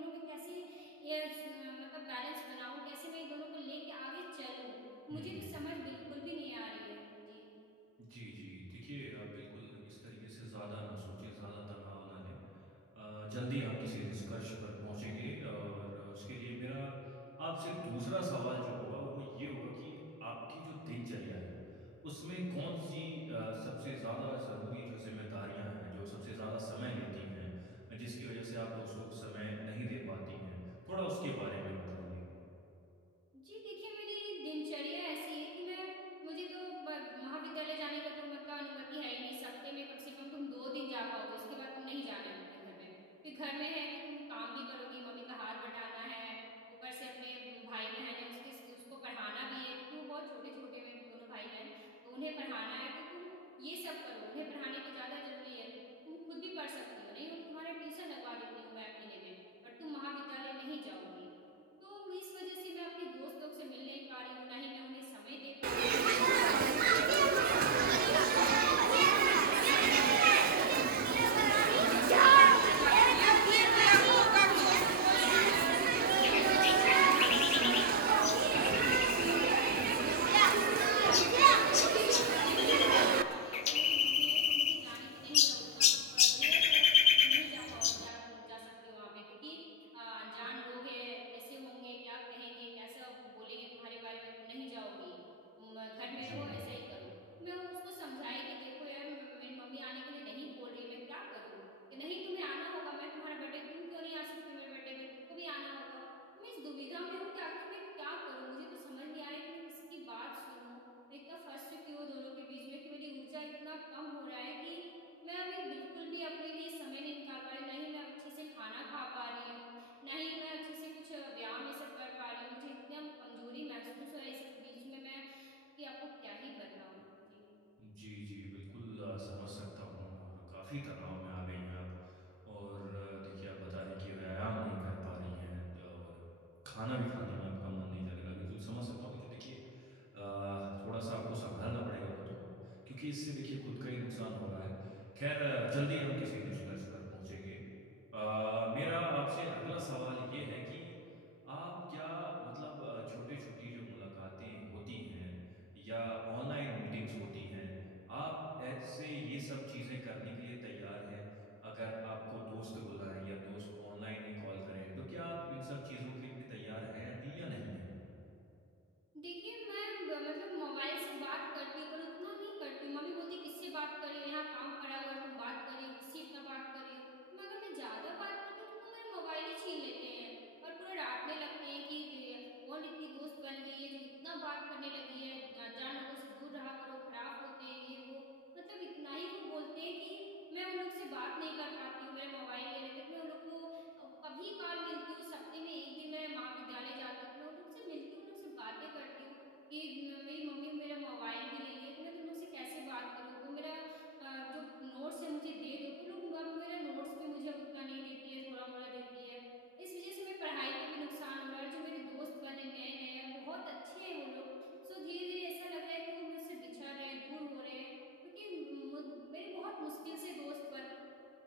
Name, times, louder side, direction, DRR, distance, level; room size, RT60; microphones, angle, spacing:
voice 1, 0.0-4.8 5.1-7.4 28.0-28.2 33.3-35.9 36.2-42.9 43.2-46.4 46.7-53.3 53.6-59.3 59.6-61.3 61.8-66.2 66.5-74.0 74.4-78.2 78.5-80.1 81.0-89.6 89.9-95.2 95.6-97.1 97.4-101.6 101.9-106.0 106.3-109.6 109.9-110.8 111.1-114.8 115.2-127.4 169.1-177.0 177.3-180.3 180.6-182.4 182.6-188.2 188.5-190.2 190.5-199.3 199.7-209.4 209.8-217.9 218.2-220.9, equal, 25° right, -6 dB, 3.3 m, -45 dB
voice 2, 5.1-5.4 8.0-12.4 12.9-21.5 22.0-32.2 70.8-71.0 96.2-96.5 127.8-136.2 136.6-147.6 148.1-150.9 151.4-155.3 155.7-157.7 158.1-161.2 161.6-167.9, right 1 dB, 55° right, -6 dB, 2.9 m, -43 dB
Shout / Human group actions, 65.6-83.2, right 6 dB, 40° right, 0.4 m, -27 dB
sound 1, 76.2-83.0 83.3-85.0 85.3-88.1, left 8 dB, 30° left, 0.4 m, -31 dB
23.0 x 11.5 x 3.7 m, 2.9 s
head